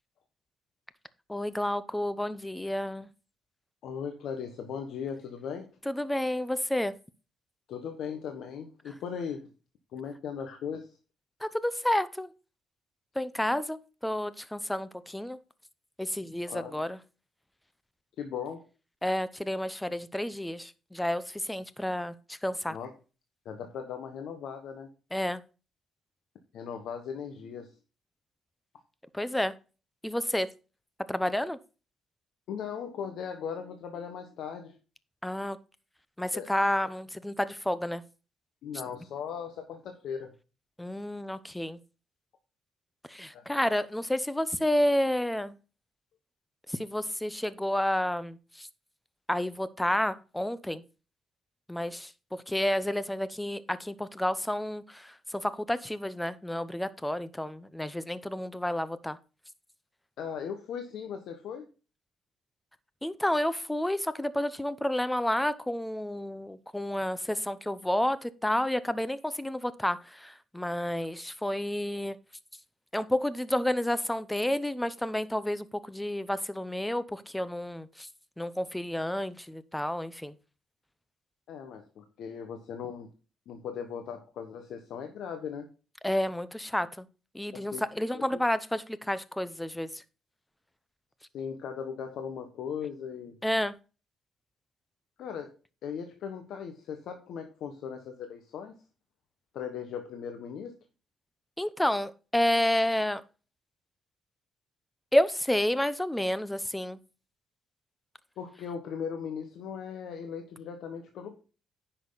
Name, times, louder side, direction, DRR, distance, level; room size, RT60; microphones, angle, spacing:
voice 1, 1.3-3.1 5.9-6.9 11.4-12.3 13.1-15.4 16.0-17.0 19.0-22.8 25.1-25.4 29.1-29.5 30.0-30.5 31.1-31.6 35.2-35.6 36.2-38.0 40.8-41.8 43.1-45.6 46.7-48.7 49.3-50.8 51.7-59.2 63.0-72.2 72.9-78.1 78.4-80.3 86.0-87.1 87.3-90.0 93.4-93.7 101.6-103.2 105.1-107.0, left 1 dB, 5° left, 15 dB, 0.8 m, -30 dB
voice 2, 3.8-5.7 7.7-9.5 9.9-11.0 16.5-16.8 18.2-18.7 22.7-22.9 23.4-24.9 26.5-27.7 32.5-34.8 36.3-36.6 38.6-40.3 43.3-43.4 60.2-61.7 81.5-83.1 83.5-85.7 87.5-87.8 88.1-88.4 91.3-93.4 95.2-95.6 95.8-98.8 99.5-100.8 108.4-111.4, left 7 dB, 75° left, 6 dB, 1.4 m, -38 dB
10.0 x 6.3 x 4.0 m, 0.33 s
cardioid pair, 90°, 0 cm